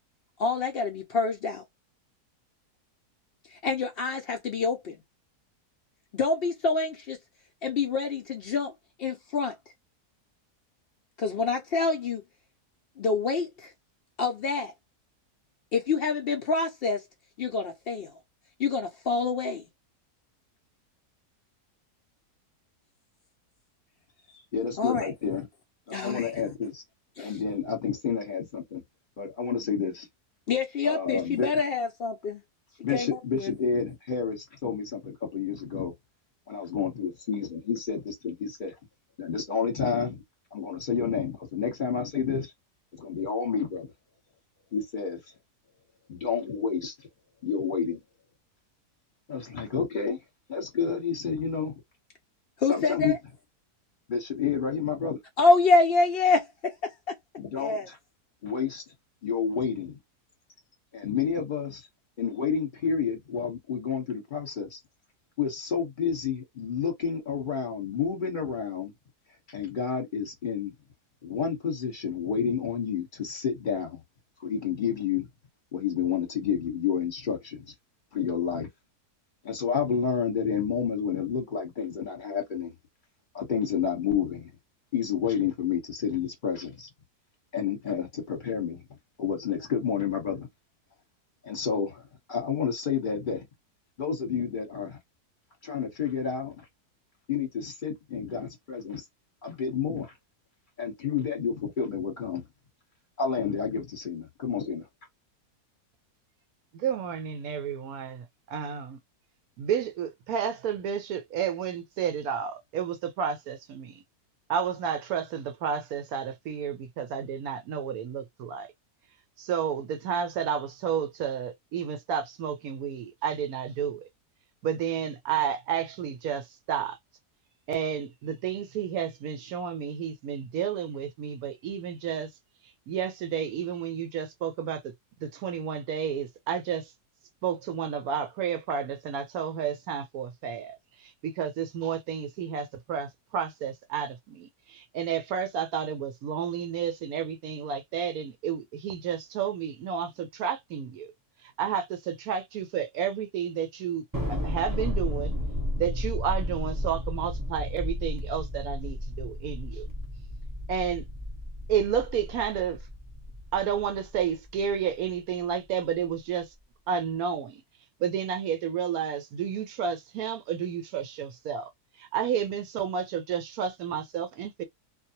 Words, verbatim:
All that got to be purged out. And your eyes have to be open. Don't be so anxious and be ready to jump in front. Because when I tell you the weight of that, if you haven't been processed, you're going to fail. You're going to fall away. Yeah, that's good right. right there. I, I want to add this. And then I think Cena had something. But I want to say this. Yeah, she up there. Uh, she better have something. She Bishop Bishop Ed Harris told me something a couple of years ago when I was going through the season. He said this to me. He said, now, this is the only time I'm going to say your name. Because the next time I say this, it's going to be all me, brother. He says, don't waste your waiting. I was like, okay, that's good. He said, you know. Who said that? We, Bishop Ed, right here, my brother. Oh, yeah, yeah, yeah. Don't yes. waste your waiting. And many of us in the waiting period while we're going through the process, we're so busy looking around, moving around, and God is in one position waiting on you to sit down so he can give you what he's been wanting to give you, your instructions for your life. And so I've learned that in moments when it looked like things are not happening or things are not moving, he's waiting for me to sit in his presence and uh, to prepare me for what's next. Good morning, my brother. And so I, I want to say that, that those of you that are trying to figure it out, you need to sit in God's presence a bit more. And through that, your fulfillment will come. I'll land there. I give it to Cena. Come on, Cena. Good morning, everyone. Um, Bishop, Pastor Bishop Edwin said it all. It was the process for me. I was not trusting the process out of fear because I did not know what it looked like. So the times that I was told to even stop smoking weed, I did not do it. But then I actually just stopped. And the things he has been showing me, he's been dealing with me. But even just yesterday, even when you just spoke about the, the twenty-one days, I just spoke to one of our prayer partners and I told her it's time for a fast because there's more things he has to press, process out of me. And at first I thought it was loneliness and everything like that. And it, he just told me, no, I'm subtracting you. I have to subtract you for everything that you have been doing, that you are doing, so I can multiply everything else that I need to do in you. And it looked at kind of, I don't want to say scary or anything like that, but it was just unknowing. But then I had to realize, do you trust him or do you trust yourself? I had been so much of just trusting myself and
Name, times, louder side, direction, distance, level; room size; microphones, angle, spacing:
voice 1, 0.4-1.6 3.5-5.0 6.1-7.2 7.6-8.7 9.0-9.6 11.2-12.2 13.0-13.7 14.2-14.7 15.7-17.0 17.4-18.1 18.6-19.7 24.8-25.1 25.9-26.3 27.2-27.3 30.5-32.4 32.9-33.5 52.6-53.2 55.4-57.1 57.6-57.9, left 3 dB, 85° left, 0.5 m, -26 dB
voice 2, 24.5-25.5 25.9-26.8 27.2-28.8 29.2-30.1 30.8-31.5 32.8-35.9 36.5-38.7 39.2-40.2 40.5-42.5 43.0-43.9 44.7-45.2 46.1-46.9 47.4-48.0 49.3-50.2 50.5-51.7 52.7-53.1 54.1-55.2 57.4-58.0 58.4-58.8 59.2-60.0 60.9-61.8 62.2-64.8 65.4-68.9 69.5-70.7 71.2-74.0 74.4-75.3 75.7-77.6 78.1-78.7 79.4-82.7 83.3-84.5 84.9-86.9 87.5-88.8 89.2-90.5 91.4-92.0 92.3-93.4 94.0-95.0 95.6-96.6 97.3-99.0 99.4-100.1 100.8-102.4 103.2-104.9, left 6 dB, 35° left, 1.1 m, -30 dB
voice 3, 106.7-109.0 109.6-114.0 114.5-118.7 119.4-124.1 124.6-127.0 127.7-132.3 132.9-134.9 135.2-136.9 137.4-151.1 151.4-155.3 155.8-159.9 160.7-161.1 161.7-162.8 163.5-166.5 166.9-167.6 168.0-171.7 172.0-174.6, right 8 dB, 75° right, 1.0 m, -31 dB
Thunder, 154.1-164.8, left 1 dB, 20° right, 0.6 m, -33 dB
2.6 x 2.0 x 2.7 m
omnidirectional pair, 1.7 m